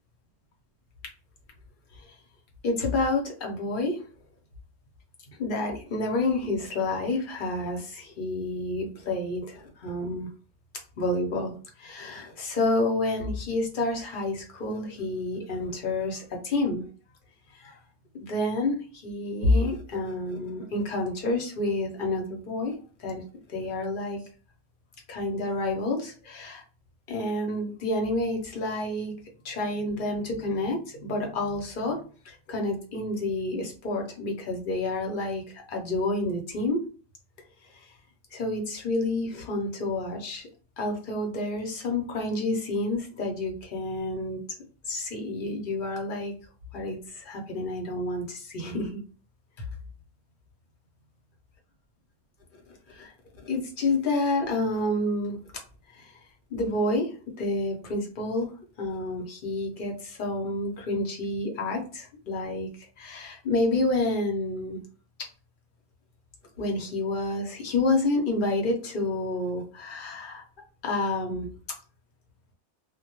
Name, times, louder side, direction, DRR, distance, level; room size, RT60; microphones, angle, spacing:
voice 1, 2.6-4.0 5.4-10.3 11.0-11.5 11.8-16.9 17.5-17.8 18.1-18.8 19.0-22.7 23.0-23.2 23.5-24.2 25.1-26.6 27.1-29.1 29.4-32.0 32.2-36.8 38.3-40.5 40.8-44.4 44.9-46.3 46.7-49.0 52.9-53.1 53.4-55.4 55.9-56.1 56.5-58.5 58.8-64.8 66.6-70.4 70.8-71.5, left 2 dB, 50° left, 0 dB, 0.8 m, -29 dB
2.2 x 2.1 x 2.9 m, 0.38 s
omnidirectional pair, 1.3 m